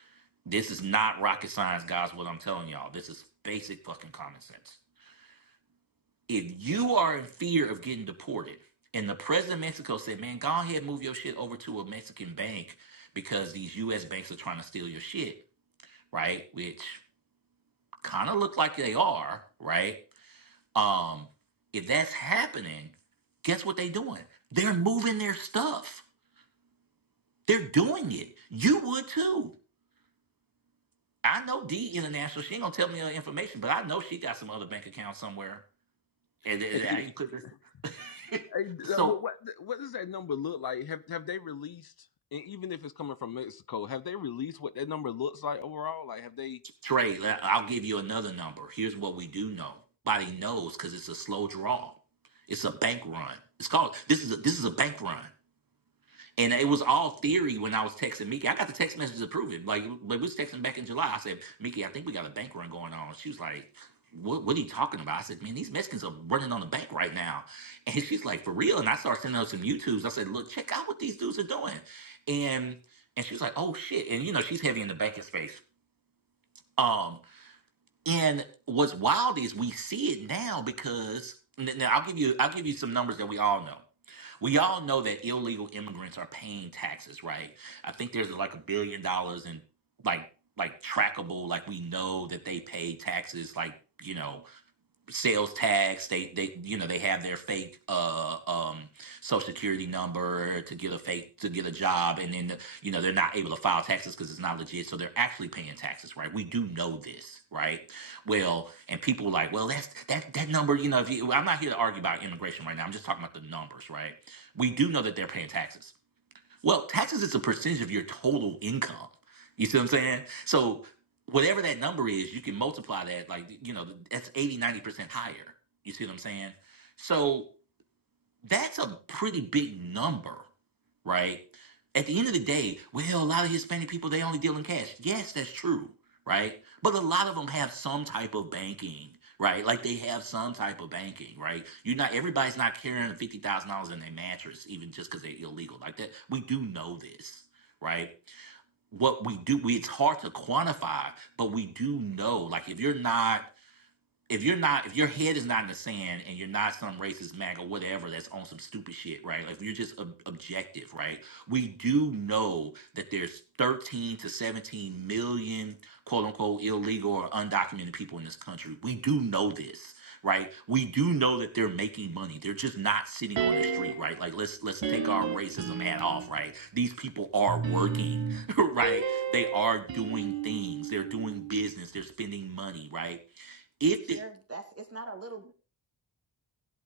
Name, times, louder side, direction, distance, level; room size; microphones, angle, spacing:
voice 1, 0.5-4.8 5.1-5.2 6.3-8.6 8.9-15.3 16.1-17.0 18.0-20.0 20.3-20.4 20.7-21.3 21.7-22.9 23.4-24.2 24.5-26.0 27.5-29.5 31.2-35.6 36.4-37.3 37.8-38.4 39.0-39.1 46.8-49.8 50.0-51.9 52.5-55.3 56.2-72.8 73.2-75.6 76.8-77.6 78.0-83.8 84.1-89.6 90.0-90.2 90.6-93.7 94.0-94.6 95.1-115.9 116.6-120.9 121.3-125.4 125.8-127.5 128.4-130.5 131.0-135.9 136.3-147.4 147.8-148.6 148.9-153.4 154.3-184.2, right 5 dB, 50° right, 1.4 m, -31 dB
voice 2, 36.7-37.1 37.4-37.5 38.0-38.1 38.5-41.9 42.3-46.6, left 7 dB, 55° left, 0.7 m, -35 dB
sound 1, 173.4-174.2 174.8-176.4 177.5-181.7 182.0-182.1, right 6 dB, 90° right, 1.5 m, -32 dB
voice 3, 184.0-185.5, right 3 dB, 35° right, 2.2 m, -41 dB
16.0 x 8.5 x 3.9 m
cardioid pair, 55°, 43 cm